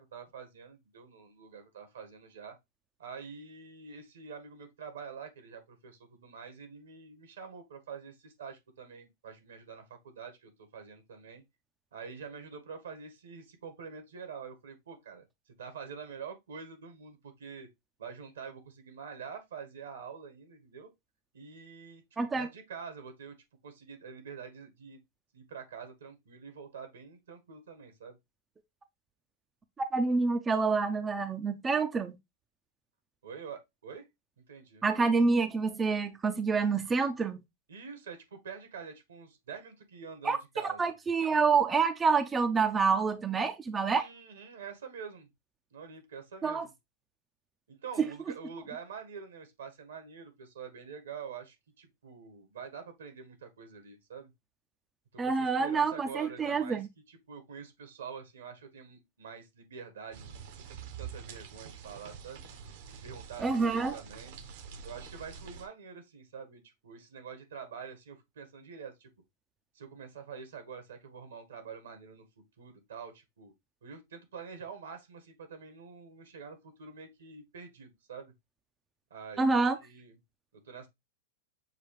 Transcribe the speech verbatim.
eu tava fazendo, entendeu? No, no lugar que eu tava fazendo já. Aí esse amigo meu que trabalha lá, que ele já é professor e tudo mais, ele me, me chamou para fazer esse estágio tipo, também, para me ajudar na faculdade, que eu tô fazendo também. Aí já me ajudou para fazer esse, esse complemento geral. Aí eu falei, pô, cara, você tá fazendo a melhor coisa do mundo, porque vai juntar, eu vou conseguir malhar, fazer a aula ainda, entendeu? E, tipo, Até... de casa, eu vou ter, tipo, conseguir a liberdade de, de ir para casa tranquilo e voltar bem tranquilo também, sabe? A academia aquela lá no, no centro? Oi? Oi? Entendi. A academia que você conseguiu é no centro? Isso, é tipo perto de casa, é tipo uns dez minutos que andando é de casa. Aquela que eu, é aquela que eu dava aula também, de balé? Uhum, é essa mesmo. Na Olímpica, essa Nossa. mesmo. Então, o, o lugar é maneiro, né? O espaço é maneiro, o pessoal é bem legal. Eu acho que, tipo, vai dar pra aprender muita coisa ali, sabe? Aham, uhum, não, com agora, certeza. Que, tipo, eu conheço o pessoal, assim, eu acho que eu tenho mais liberdade, não tanta vergonha de falar, sabe? Perguntar uhum. também. Eu acho que vai fluir maneiro, assim, sabe? Tipo, esse negócio de trabalho, assim, eu fico pensando direto, tipo, se eu começar a fazer isso agora, será que eu vou arrumar um trabalho maneiro no futuro e tal? Tipo, eu tento planejar ao máximo, assim, pra também não, não chegar no futuro meio que perdido, sabe? Aí, uhum. eu tô nessa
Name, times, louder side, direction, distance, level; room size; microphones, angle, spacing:
voice 1, 0.0-2.6 3.0-11.4 11.9-15.2 15.6-17.7 18.0-20.9 21.3-22.0 22.3-23.3 23.6-25.0 25.3-28.2 33.2-34.1 34.5-34.8 37.7-40.9 43.9-45.3 45.7-46.7 47.7-54.3 55.1-56.8 57.1-62.4 63.0-64.4 64.8-69.1 69.7-72.3 72.6-73.5 73.8-78.3 79.1-80.2 80.6-80.9, right 6 dB, 80° right, 1.4 m, -46 dB
voice 2, 22.2-22.5 29.8-32.2 34.8-37.4 40.2-40.4 40.6-44.1 46.4-46.7 48.0-48.1 55.2-56.9 63.4-64.0 79.4-79.8, right 4 dB, 15° right, 0.5 m, -27 dB
sound 1, 60.1-65.7, right 7 dB, 60° right, 0.9 m, -46 dB
6.5 x 2.3 x 3.2 m
hypercardioid pair, 115°, 0 cm